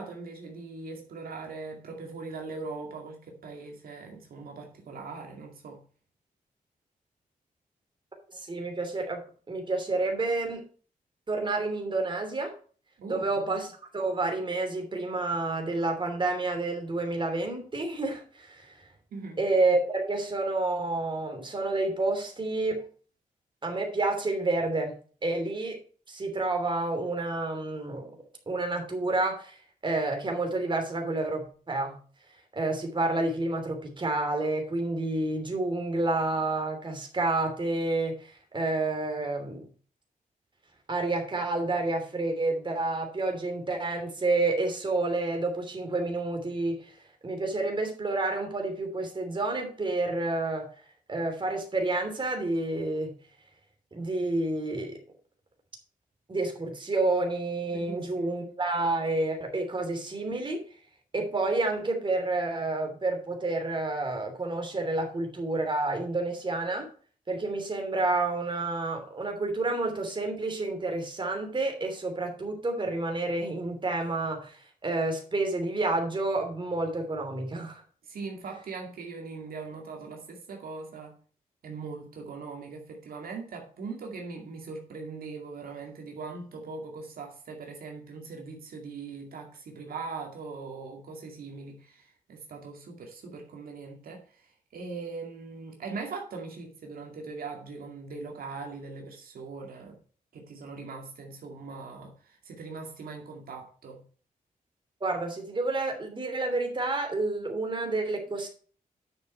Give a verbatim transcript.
invece di esplorare proprio fuori dall'Europa qualche paese, insomma, particolare, non so. Sì, mi piace- mi piacerebbe tornare in Indonesia, dove Uh, ho passato vari mesi prima della pandemia del duemilaventi, mhm. e perché sono, sono dei posti, a me piace il verde e lì si trova una, una natura eh, che è molto diversa da quella europea. Eh, si parla di clima tropicale, quindi giungla, cascate, eh, aria calda, aria fredda, piogge intense e sole dopo cinque minuti. Mi piacerebbe esplorare un po' di più queste zone per eh, fare esperienza di, di- di escursioni in Bellissimo. giungla e, e cose simili. E poi anche per, eh, per poter eh, conoscere la cultura indonesiana, perché mi sembra una, una cultura molto semplice, interessante e soprattutto per rimanere in tema eh, spese di viaggio molto economica. Sì, infatti anche io in India ho notato la stessa cosa, è molto economica effettivamente, appunto che mi, mi sorprendevo veramente di quanto poco costasse per esempio un servizio di taxi privato o cose simili, è stato super super conveniente. E, mm, hai mai fatto amicizie durante i tuoi viaggi con dei locali, delle persone che ti sono rimaste, insomma, siete rimasti mai in contatto? Guarda, se ti devo la- dire la verità, l- una delle cose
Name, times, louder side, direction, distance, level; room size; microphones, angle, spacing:
voice 1, 0.0-5.8 13.0-13.5 19.1-19.4 57.7-58.3 78.0-81.2 81.6-100.0 100.3-104.0, right 4 dB, 85° right, 2.3 m, -41 dB
voice 2, 8.3-10.6 11.3-12.5 13.1-13.7 13.9-18.8 19.4-22.8 23.6-24.9 25.2-25.8 26.1-28.1 28.5-31.9 32.5-39.6 40.9-46.9 47.2-50.7 51.1-53.1 53.9-55.0 56.3-60.6 61.1-66.9 67.3-77.8 105.0-108.5, right 2 dB, 35° right, 3.0 m, -29 dB
9.3 x 6.6 x 4.4 m
cardioid pair, 90°, 15 cm